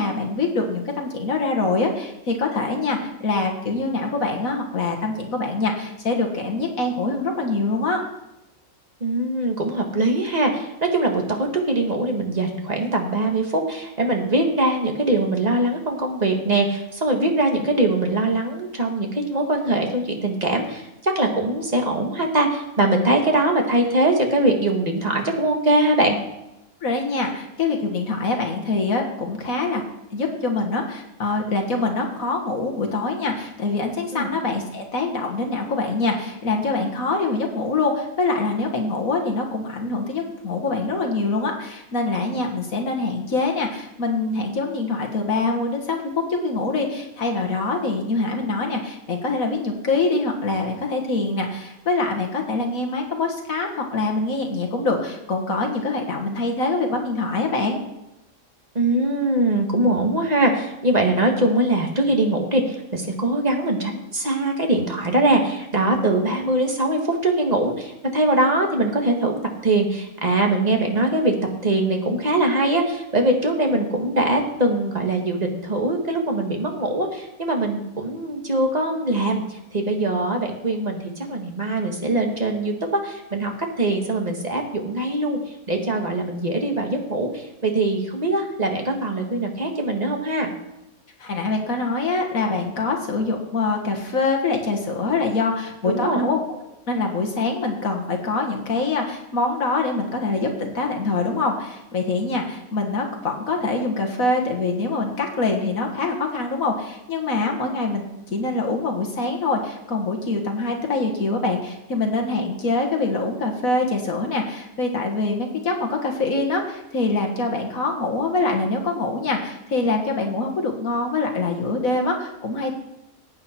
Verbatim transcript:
bạn viết được những cái tâm trạng đó ra rồi á, thì có thể nha là, kiểu như, não của bạn á, hoặc là tâm trạng của bạn nha, sẽ được cảm giác an ủi hơn rất là nhiều luôn á. Ừm, cũng hợp lý ha. Nói chung là buổi tối trước khi đi ngủ thì mình dành khoảng tầm ba mươi phút để mình viết ra những cái điều mà mình lo lắng trong công việc nè, xong rồi viết ra những cái điều mà mình lo lắng trong những cái mối quan hệ, trong chuyện tình cảm. Chắc là cũng sẽ ổn ha ta? Mà mình thấy cái đó mà thay thế cho cái việc dùng điện thoại chắc cũng ok ha bạn? Rồi đấy nha, cái việc dùng điện thoại á bạn thì á cũng khá là giúp cho mình á, ờ, làm cho mình nó khó ngủ buổi tối nha. Tại vì ánh sáng xanh á bạn sẽ tác động đến não của bạn nha, làm cho bạn khó đi vào giấc ngủ luôn. Với lại là nếu bạn ngủ á thì nó cũng ảnh hưởng tới giấc ngủ của bạn rất là nhiều luôn á. Nên là nha, mình sẽ nên hạn chế nha, mình hạn chế bấm điện thoại từ ba mươi đến sáu mươi phút trước khi ngủ đi. Thay vào đó thì như hồi nãy mình nói nè, bạn có thể là viết nhật ký đi, hoặc là bạn có thể thiền nè. Với lại bạn có thể là nghe mấy cái podcast hoặc là mình nghe nhạc nhẹ cũng được, cũng có những cái hoạt động mình thay thế cái việc bấm điện thoại á bạn. Ừm, cũng ổn quá ha. Như vậy là nói chung á là trước khi đi ngủ đi, mình sẽ cố gắng mình tránh xa cái điện thoại đó ra. Đó, từ ba mươi đến sáu mươi phút trước khi ngủ. Và thay vào đó thì mình có thể thử tập thiền. À, mình nghe bạn nói cái việc tập thiền này cũng khá là hay á, bởi vì trước đây mình cũng đã từng, gọi là, dự định thử cái lúc mà mình bị mất ngủ á, nhưng mà mình cũng chưa có làm. Thì bây giờ á, bạn khuyên mình thì chắc là ngày mai mình sẽ lên trên YouTube á, mình học cách thiền xong rồi mình sẽ áp dụng ngay luôn để cho, gọi là, mình dễ đi vào giấc ngủ. Vậy thì không biết á là bạn có còn lời khuyên nào khác cho mình nữa hông ha? Hồi nãy bạn có nói á là bạn có sử dụng, ờ, cà phê với lại trà sữa là do buổi Đúng tối mình rồi. hông có nên là buổi sáng mình cần phải có những cái, a, món đó để mình có thể là giúp tỉnh táo tạm thời, đúng hông? Vậy thì á nha, mình á vẫn có thể dùng cà phê, tại vì nếu mà mình cắt liền thì nó khá là khó khăn, đúng hông? Nhưng mà á mỗi ngày mình chỉ nên là uống vào buổi sáng thôi, còn buổi chiều tầm hai tới ba giờ chiều á bạn, thì mình nên hạn chế cái việc là uống cà phê, trà sữa nè. Vì tại vì mấy cái chất mà có caffeine á, thì làm cho bạn khó ngủ á, với lại là nếu có ngủ nha, thì làm cho bạn ngủ hông có được ngon, với lại là giữa đêm á cũng hay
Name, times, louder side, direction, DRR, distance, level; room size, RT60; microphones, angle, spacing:
voice 1, 0.0-8.0 26.8-29.8 30.1-57.8 91.2-96.6 96.9-122.8, left 3 dB, 65° left, 1 dB, 2.0 m, -24 dB
voice 2, 9.0-26.2 34.1-34.3 58.7-71.3 71.6-79.4 79.7-82.7 83.0-83.5 83.8-85.4 85.7-90.5 95.8-96.2, right 2 dB, 30° right, 2 dB, 1.7 m, -22 dB
15.0 x 9.1 x 4.4 m, 0.91 s
omnidirectional pair, 1.5 m